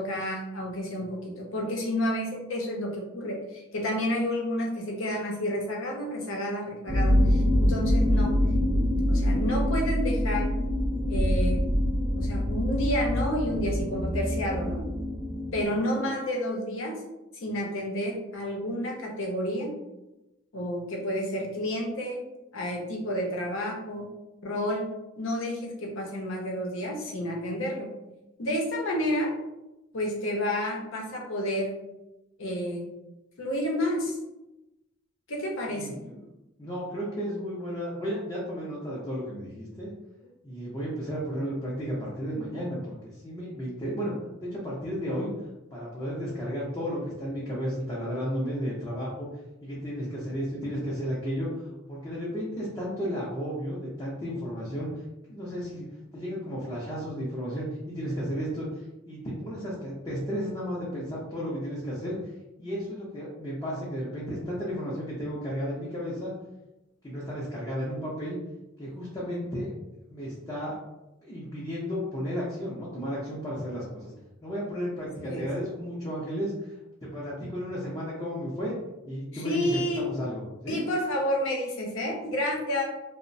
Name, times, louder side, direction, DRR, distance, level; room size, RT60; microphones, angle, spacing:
voice 1, 0.0-8.4 8.7-10.5 11.1-11.6 12.2-14.8 15.5-17.0 17.4-19.7 20.5-22.2 22.5-24.1 24.4-24.8 25.2-27.9 28.4-29.3 29.9-31.7 32.4-32.9 33.4-34.2 35.3-36.0 75.2-75.5 79.3-80.0 80.7-82.8, equal, 70° left, -1 dB, 0.7 m, -30 dB
sound 1, 6.9-15.6, equal, 45° right, 0.5 m, -25 dB
voice 2, 35.7-36.2 36.6-39.9 40.4-43.0 43.2-45.3 45.7-49.3 49.6-54.9 55.3-55.8 56.1-62.2 62.6-66.3 67.0-68.4 68.8-69.7 70.1-70.8 71.2-74.1 74.4-76.7 77.0-78.7 79.0-80.8, equal, 15° left, -7 dB, 0.5 m, -33 dB
2.9 x 2.1 x 2.5 m, 0.97 s
head